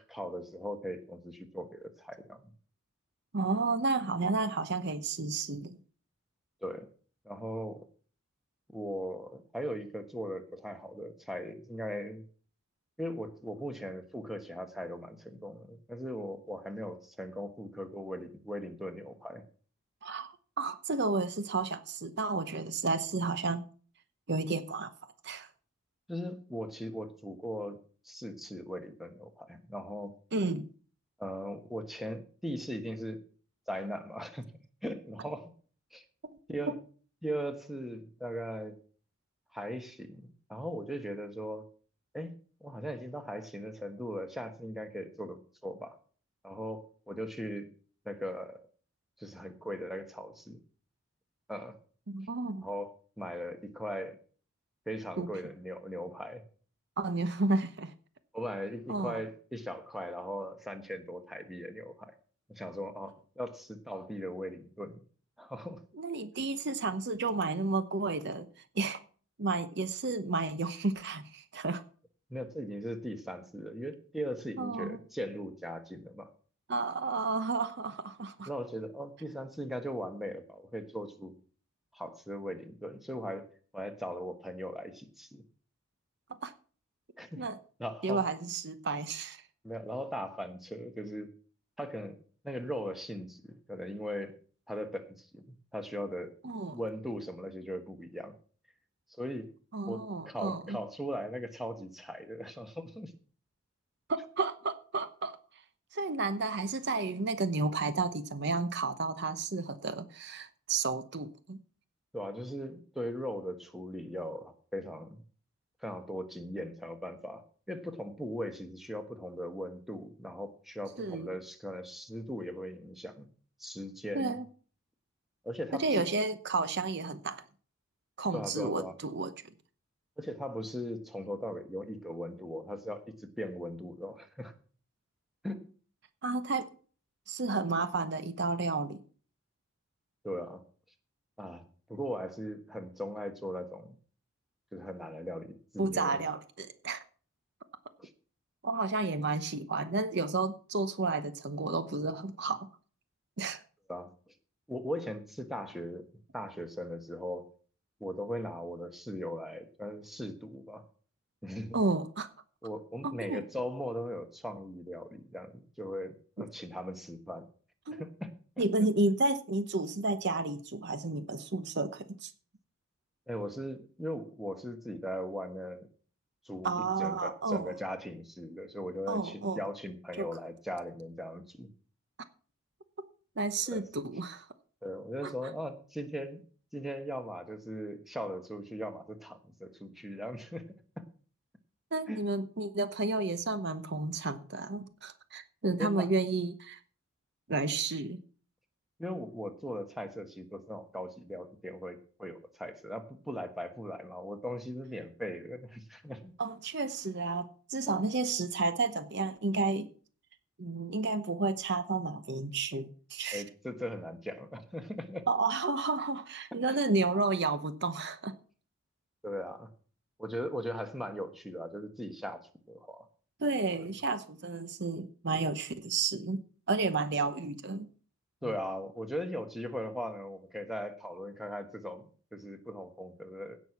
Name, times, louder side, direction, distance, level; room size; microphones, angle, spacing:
voice 1, 0.1-2.5 6.6-6.9 7.2-7.9 8.7-12.2 13.0-19.4 26.1-27.8 28.0-30.1 31.2-33.2 33.7-34.5 34.8-35.5 35.9-36.0 36.5-36.8 37.2-38.8 39.5-41.7 42.1-46.0 46.4-47.7 48.0-48.6 49.2-50.6 51.5-51.8 52.6-54.2 54.9-56.4 58.3-62.1 62.5-65.0 65.4-65.8 72.3-76.3 78.4-81.3 81.9-83.5 83.7-85.4 87.2-87.5 87.8-88.3 89.6-91.3 91.8-92.2 92.4-94.4 94.7-95.4 95.7-96.3 96.7-98.3 99.1-99.5 99.8-103.1 112.1-115.2 115.8-123.2 123.6-124.4 125.4-126.1 128.3-128.9 130.2-134.5 135.4-135.7 140.2-140.6 141.4-143.9 144.7-146.2 148.0-148.1 153.9-154.1 154.7-156.1 156.3-157.5 158.0-160.9 161.4-161.8 162.6-167.5 167.9-168.6 173.3-175.9 176.4-176.7 177.0-181.7 183.7-183.9 184.8-186.4 186.7-191.1 192.1-192.2 195.8-196.1 199.0-206.3 207.9-208.0 213.3-215.3 219.2-219.7 220.2-223.1 223.8-223.9 228.4-233.6, equal, ahead, 1.3 m, -39 dB
voice 2, 3.3-5.8 20.0-23.7 24.3-24.9 25.2-25.5 30.3-30.7 52.1-52.6 55.2-55.3 57.0-57.9 58.9-59.2 66.0-68.5 68.7-69.0 69.4-71.8 74.6-75.0 76.7-78.5 86.4-86.5 87.4-87.6 88.0-89.4 96.4-96.8 99.7-100.8 104.1-105.4 105.9-111.6 121.0-121.3 124.1-124.5 125.7-127.4 128.2-129.3 136.2-136.7 137.3-139.0 145.8-147.0 148.6-152.7 153.4-153.6 161.7-162.3 163.0-163.4 166.4-166.5 167.9-168.0 168.6-172.3 176.6-177.7 179.1-179.6 180.2-180.3 183.4-184.5 185.2-185.3 191.9-196.8 197.5-198.2 206.4-209.9 210.6-213.4 215.3-218.3 223.4-226.4 226.7-227.9, right 3 dB, 55° right, 0.9 m, -32 dB
16.5 x 6.3 x 6.0 m
head